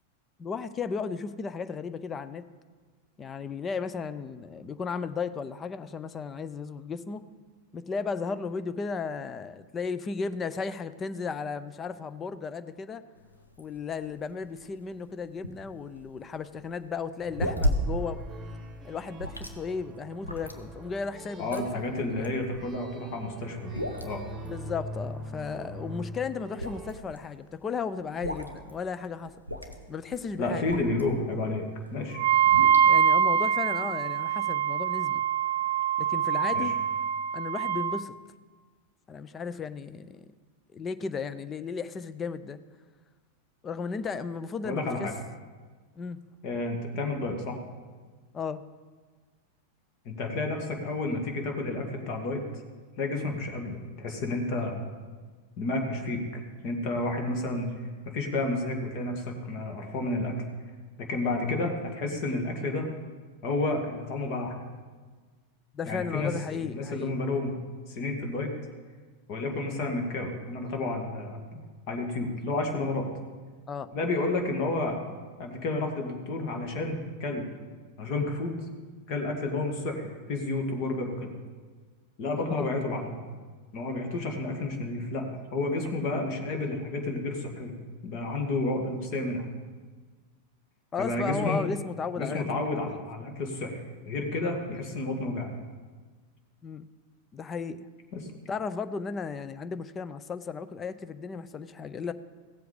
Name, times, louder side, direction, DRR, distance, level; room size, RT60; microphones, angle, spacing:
voice 1, 0.4-2.4 3.2-7.2 7.7-13.0 13.6-18.2 18.8-22.3 24.4-29.4 29.9-30.6 32.5-35.2 36.0-36.8 37.3-38.1 39.1-40.3 40.7-42.6 43.6-45.1 46.0-46.2 48.3-48.6 65.7-67.2 73.7-73.9 82.5-82.7 90.9-93.0 96.6-96.9 97.3-97.9 98.5-102.1, left 5 dB, 20° left, 13 dB, 0.6 m, -35 dB
sound 1, 13.1-31.3 31.7-32.9, equal, 90° left, 1.0 m, -36 dB
sound 2, 17.2-27.0, right 1 dB, 20° right, 1.3 m, -43 dB
voice 2, 21.4-24.2 30.4-31.6 31.9-32.2 36.5-36.7 44.6-45.1 46.4-47.6 50.0-52.4 53.0-54.8 55.6-57.7 58.1-60.4 61.0-62.9 63.4-64.5 65.9-67.5 67.9-68.5 69.3-71.4 71.9-73.1 73.9-75.0 75.4-77.5 78.0-78.6 79.1-81.3 82.2-83.1 83.7-85.3 85.5-87.7 88.0-89.5 91.0-91.6 92.2-95.5 98.1-98.3, left 2 dB, 45° left, 3 dB, 2.1 m, -31 dB
Wind instrument woodwind instrument, 32.2-38.0, right 9 dB, 55° right, 0.4 m, -24 dB
16.0 x 7.8 x 5.2 m, 1.4 s
figure-of-eight pair, 90°, 0 cm